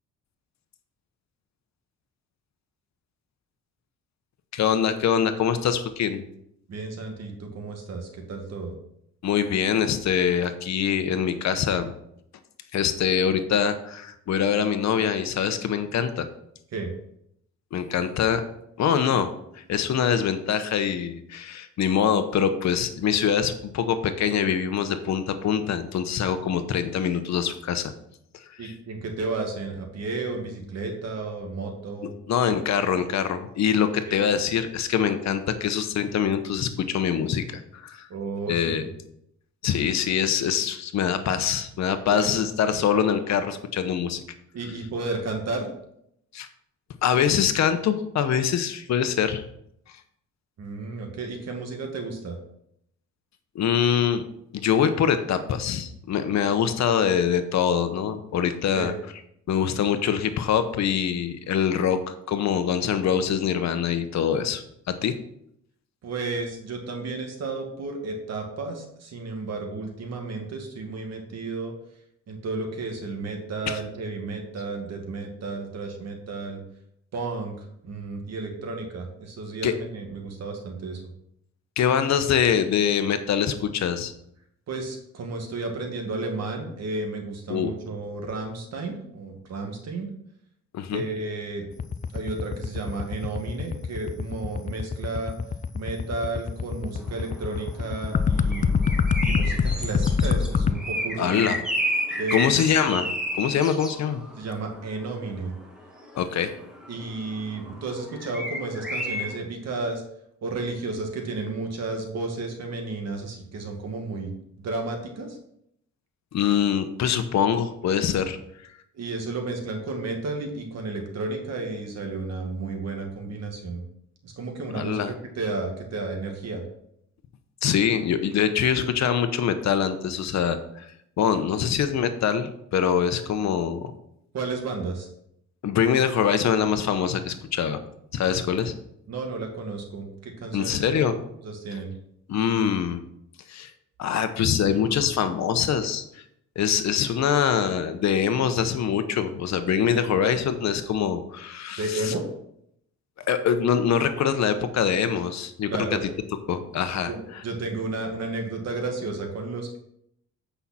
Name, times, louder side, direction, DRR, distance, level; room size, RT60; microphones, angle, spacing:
voice 1, 4.5-6.2 9.2-11.9 12.7-16.3 17.7-18.4 18.8-27.9 28.6-28.7 32.3-38.1 38.5-38.8 39.6-44.2 46.3-46.5 47.0-49.4 53.5-54.2 54.5-58.9 59.5-65.2 73.7-73.8 79.6-79.7 81.8-84.1 87.5-87.7 90.7-91.0 101.2-101.6 102.3-103.1 103.4-104.2 106.1-106.5 116.3-118.4 124.7-125.1 127.6-130.9 131.2-133.8 135.6-137.8 138.1-138.7 140.5-141.2 142.3-143.0 143.5-143.7 144.0-146.0 146.6-152.1 153.3-155.7 156.5-157.4, left 8 dB, 65° left, 10 dB, 0.9 m, -24 dB
voice 2, 6.7-8.7 16.7-16.9 28.6-32.1 34.1-34.2 38.1-38.8 42.1-42.3 44.5-45.7 50.6-52.4 58.7-58.9 66.0-71.7 72.3-76.6 77.1-81.0 84.7-90.1 90.9-91.7 92.1-95.4 95.7-98.7 99.2-101.6 102.1-102.8 104.4-105.5 106.9-110.0 110.4-114.3 114.6-115.4 118.9-123.8 124.2-125.1 125.4-126.6 134.3-135.1 139.1-140.8 141.4-141.9 151.8-152.3 155.7-156.0 157.1-159.8, right 3 dB, 60° right, 3 dB, 2.0 m, -32 dB
sound 1, 91.7-100.7, left 5 dB, 25° left, 0.4 m, -25 dB
sound 2, 97.0-109.3, equal, ahead, 1.9 m, -32 dB
8.3 x 5.6 x 4.2 m, 0.74 s
cardioid pair, 90°, 30 cm